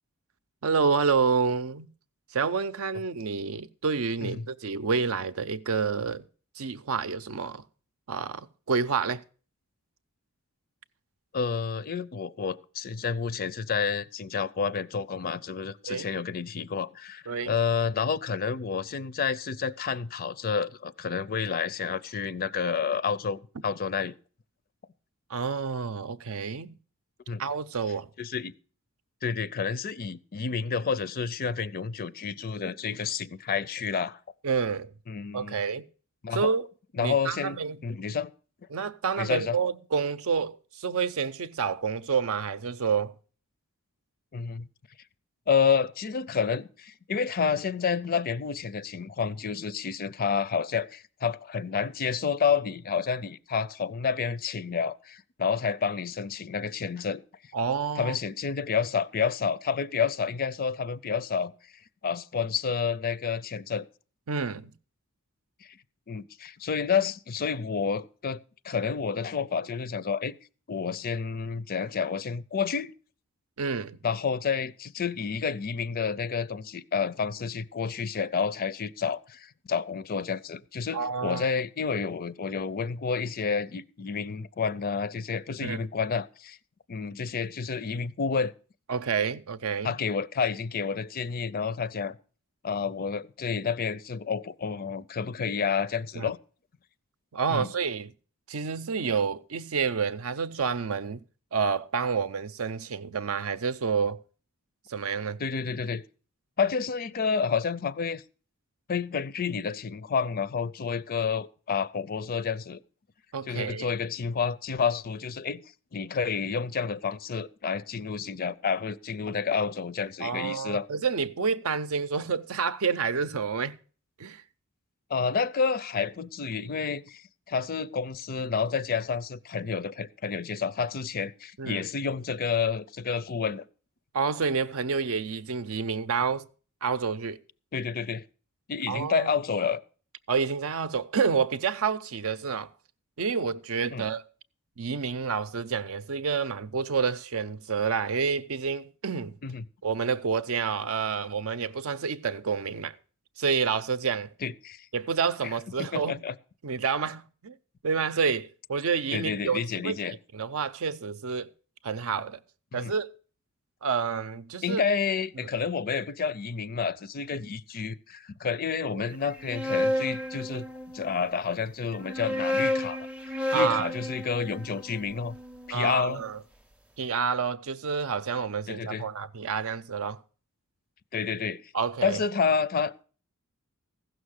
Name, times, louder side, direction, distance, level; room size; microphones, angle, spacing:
voice 1, 0.6-1.9 2.3-6.3 6.6-7.6 8.1-9.2 15.9-16.1 17.3-17.6 25.3-26.8 27.4-28.1 34.4-34.9 35.3-35.9 36.3-36.7 37.0-37.8 38.7-43.1 57.5-58.2 64.3-64.7 73.6-74.0 80.9-81.4 85.6-85.8 88.9-90.0 96.2-96.3 97.3-98.1 98.5-101.2 101.5-104.2 104.9-105.4 113.3-113.9 120.2-123.8 124.2-124.4 131.6-131.9 134.1-136.5 136.8-137.4 138.9-139.3 140.3-142.7 143.2-144.3 144.8-149.3 149.8-152.9 153.4-154.3 154.9-156.2 156.6-157.6 157.8-160.0 160.3-161.5 161.8-162.4 162.7-163.1 163.8-164.8 165.4-165.5 169.0-169.1 173.5-173.9 175.7-176.4 177.0-180.2 181.7-182.2, right 5 dB, 70° right, 0.6 m, -28 dB
voice 2, 11.3-24.1 27.3-27.4 28.2-28.5 29.2-34.2 35.1-35.6 36.2-36.5 36.9-37.6 37.8-38.3 39.2-39.6 44.3-44.7 45.5-57.2 58.0-61.5 62.0-63.9 65.6-65.8 66.1-68.4 68.6-70.3 70.7-72.9 74.0-86.6 86.9-88.5 89.8-92.2 92.6-96.4 97.5-97.7 105.4-106.0 106.6-108.2 108.9-112.8 113.5-115.6 115.9-120.9 125.1-133.6 137.7-138.2 138.7-139.8 143.9-144.0 149.4-149.6 154.4-154.9 155.8-156.3 159.1-160.2 162.7-162.9 164.6-170.7 170.9-173.0 173.5-175.4 175.7-176.2 178.7-179.1 181.1-181.6 182.0-182.9, left 6 dB, 45° left, 0.5 m, -29 dB
sound 1, 169.2-171.1 171.9-176.1, left 1 dB, 5° right, 0.5 m, -31 dB
15.0 x 6.3 x 6.4 m
head